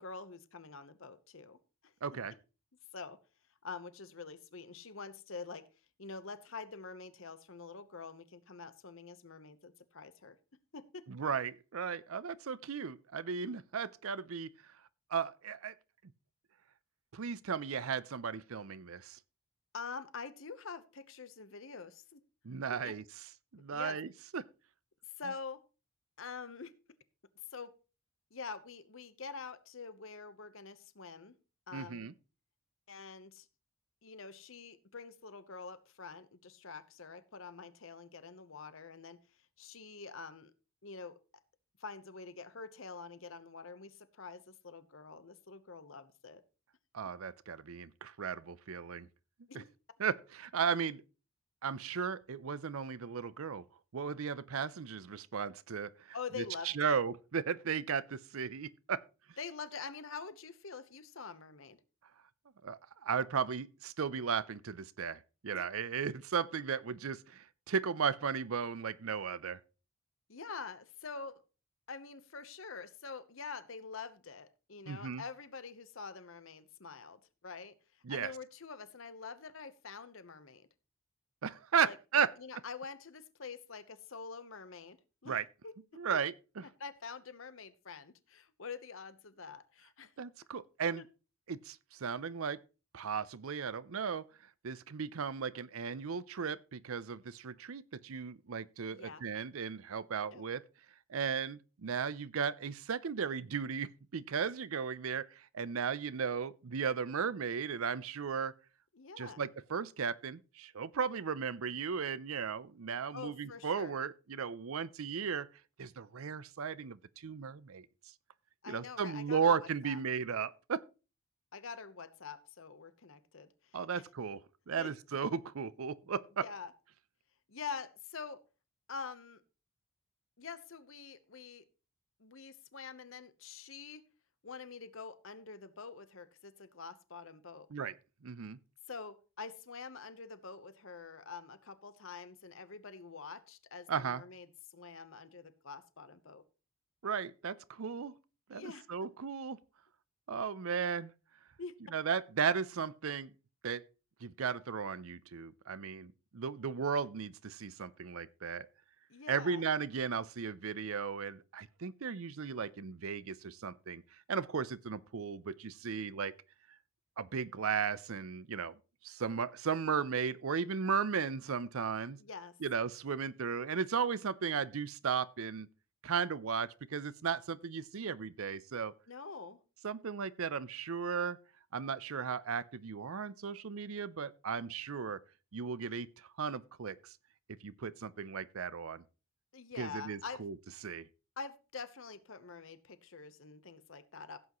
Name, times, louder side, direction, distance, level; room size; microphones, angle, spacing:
voice 1, 0.0-1.6 1.8-1.9 2.9-3.2 3.6-5.7 6.0-10.4 10.7-11.1 19.7-22.2 22.7-22.9 23.7-24.0 25.2-25.6 26.2-26.7 27.5-27.7 28.3-31.3 31.7-32.1 32.9-33.5 34.0-39.2 39.6-40.5 40.8-41.2 41.8-46.4 49.5-49.7 56.1-57.0 59.4-61.8 65.5-65.6 70.3-71.4 71.9-77.7 78.1-80.6 81.8-82.0 82.4-85.0 85.2-85.7 86.1-86.2 86.8-90.1 91.0-91.1 98.9-99.3 100.3-100.4 108.9-109.4 113.1-113.9 118.6-120.0 121.5-123.5 123.9-124.0 124.8-124.9 126.4-126.7 127.5-128.4 128.9-129.4 130.4-131.6 132.2-134.0 134.4-137.7 138.9-146.4 148.5-148.8 151.6-151.7 159.1-159.6 172.2-172.5 179.1-179.6 189.5-190.4 191.4-194.5, left 5 dB, 70° left, 1.0 m, -46 dB
voice 2, 2.0-2.3 11.1-14.5 15.1-15.7 17.1-19.2 22.4-23.0 23.5-24.5 31.7-32.1 46.9-49.1 49.5-49.6 50.0-51.0 51.6-53.6 53.9-59.0 62.6-69.6 74.9-75.2 78.0-78.3 81.4-82.3 85.2-85.4 86.0-86.6 90.2-91.0 91.5-92.6 92.9-94.2 94.6-100.6 101.1-105.3 105.5-108.5 109.2-115.5 115.8-117.9 118.7-120.8 123.7-124.4 124.7-126.4 137.7-137.9 138.2-138.6 143.9-144.2 147.0-148.1 148.5-149.6 150.3-151.1 151.9-153.3 153.6-153.8 154.2-158.7 159.3-164.0 164.3-166.3 167.2-168.8 169.0-172.2 172.6-175.7 176.0-178.9 179.8-181.4 181.7-185.2 185.5-187.0 187.6-189.0 189.8-190.6 190.8-191.1, right 6 dB, 80° right, 0.6 m, -35 dB
16.0 x 8.3 x 3.0 m
head